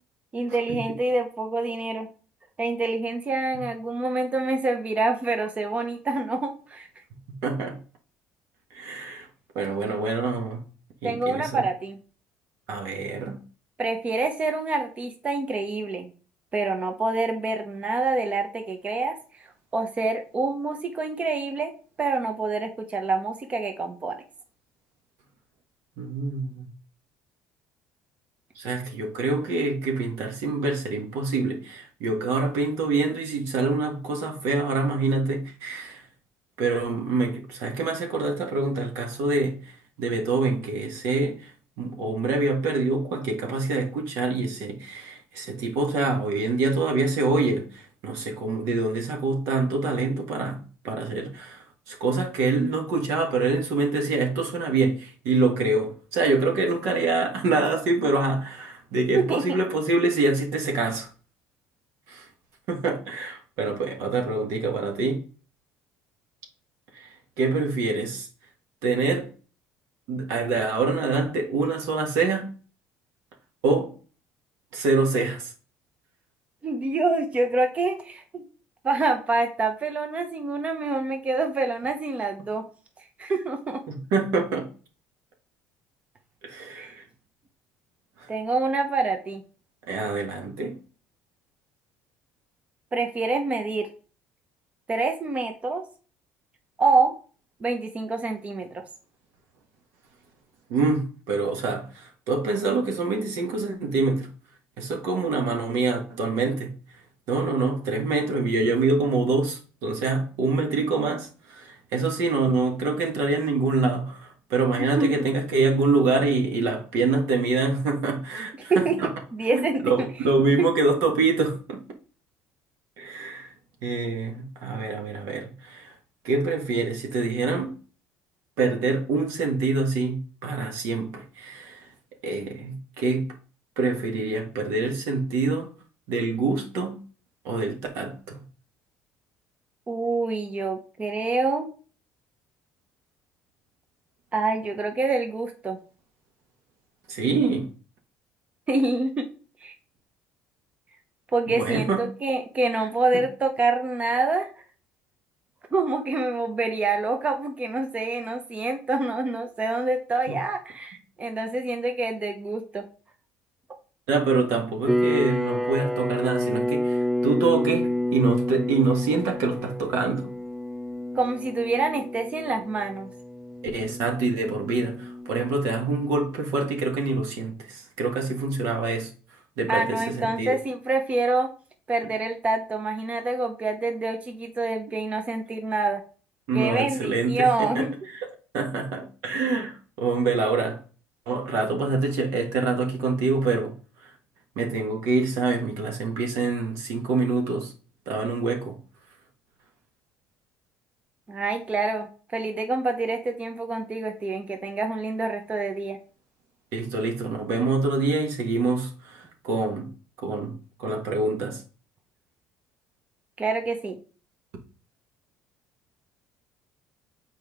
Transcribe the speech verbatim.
inteligente y de poco dinero. La inteligencia en algún momento me servirá, pero sé bonita, ¿no? Bueno, bueno, bueno. Tengo una Piensa. para ti. A ver. ¿Prefieres ser un artista increíble, pero no poder ver nada del arte que creas? ¿O ser un músico increíble, pero no poder escuchar la música que compones? Mm. O sea, es que yo creo que, que pintar sin ver sería imposible. Yo que ahora pinto viendo y si salen unas cosas feas, ahora imagínate. Pero, me, ¿sabes qué me hace acordar esta pregunta? El caso de, de Beethoven, que ese hombre había perdido cualquier capacidad de escuchar y ese, ese tipo, o sea, hoy en día todavía se oye. No sé cómo, de dónde sacó tanto talento para, para hacer cosas que él no escuchaba, pero él en su mente decía, esto suena bien, y lo creó. O sea, yo creo que nunca haría nada así, pero ajá, de que es posible, es posible si ya existe ese caso. Bueno, pues otra preguntita para ti. ¿Qué prefieres? ¿Tener de ahora en adelante una sola ceja o cero cejas? Dios, yo creo que para estar pelona sin una, mejor me quedo pelona sin las dos. Tengo una para ti. Adelante. ¿Prefieres medir tres metros o veinticinco centímetros? Mm, pero, o sea, tú has pensado lo que son veinticinco centímetros. Eso es como una mano mía actualmente. No, no, no, tres metros y yo, yo mido como dos. Entonces, ah, un metrico más. Eso sí, no, no creo que entraría en ningún lado. Pero imagínate que tengas que ir a algún lugar y, y las piernas te midan Diez lo, centímetros. lo mismo que dos topitos. Eh, a ver, a ver, a ver. ¿Qué prefieres si te dijeran perder un sentido así para siempre? Eh, ¿qué preferirías? ¿Perder el sentido del gusto o del tacto? Uy, yo creo. Ay, yo creo que del gusto. Sí, Porque siento bueno, que, que no poder tocar nada, como que me volvería loca, porque no sé, no siento, no, no sé dónde estoy ya. Entonces siento que es del gusto. ya, pero tampoco es que no puedas tocar nada, sino es que tú toques y no, te- y no sientas que lo estás tocando. Como si tuviera anestesia en las manos. Exacto, y de por vida. Por ejemplo, te das un golpe fuerte y creo que ni lo sientes. Creo que así funcionaba eso, de Ah, perder no, ese entonces sentido. sí prefiero perder el tacto. Imagínate golpearte el dedo chiquito del pie y no sentir nada. ¡Qué No, excelente. bendición! Hombre, Laura, un rato pasaste che- este rato aquí contigo, pero me tengo que ir, ¿sabes? Mi clase empieza en cinco minutos. Estaba en un hueco. Ay, claro. Feliz de compartir este tiempo contigo, Steven. Que tengas un lindo resto de día. Listo, listo. Nos vemos otro día y seguimos con, con, con las preguntas. Claro que sí.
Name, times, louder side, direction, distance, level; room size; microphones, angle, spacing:
voice 1, 0.3-2.1 2.6-6.9 11.0-12.0 13.8-16.1 16.5-19.1 19.7-21.7 22.0-24.2 59.1-59.4 76.6-78.4 78.8-82.6 83.2-83.8 86.8-86.9 88.3-89.4 92.9-93.9 94.9-95.8 96.8-97.1 97.6-98.7 114.8-115.3 118.7-119.0 119.3-119.8 120.6-120.7 139.9-141.7 144.3-145.8 148.7-149.3 149.6-149.7 151.3-154.5 155.7-162.8 171.1-173.1 179.7-181.5 181.9-186.0 186.5-187.9 201.3-206.0 213.4-214.0, right 3 dB, 30° right, 0.8 m, -26 dB
voice 2, 7.4-7.8 8.7-9.3 9.5-10.6 11.0-11.6 12.7-13.4 26.0-26.7 28.6-36.0 36.6-39.6 40.0-41.5 41.8-61.1 62.1-62.2 62.7-65.2 66.9-67.1 67.4-68.3 68.8-69.3 70.1-72.5 73.6-73.9 74.7-75.5 83.9-84.7 86.4-87.0 89.9-90.8 100.7-104.3 104.8-106.7 107.3-119.1 119.5-121.8 123.0-123.5 123.8-125.9 126.2-127.7 128.6-131.9 132.2-133.3 133.8-135.7 136.1-137.0 137.4-138.1 147.1-147.7 151.5-152.0 153.1-153.2 160.3-160.4 164.1-170.3 173.7-179.1 179.6-180.6 186.5-187.9 188.2-188.3 188.5-190.8 191.3-193.7 194.6-197.7 198.1-198.8 206.7-209.2 209.4-209.9 210.2-210.5 210.8-211.6, right 3 dB, 75° right, 1.5 m, -25 dB
sound 1, 164.9-175.9, equal, 5° right, 0.3 m, -29 dB
6.4 x 4.5 x 3.6 m
cardioid pair, 100°, 5 cm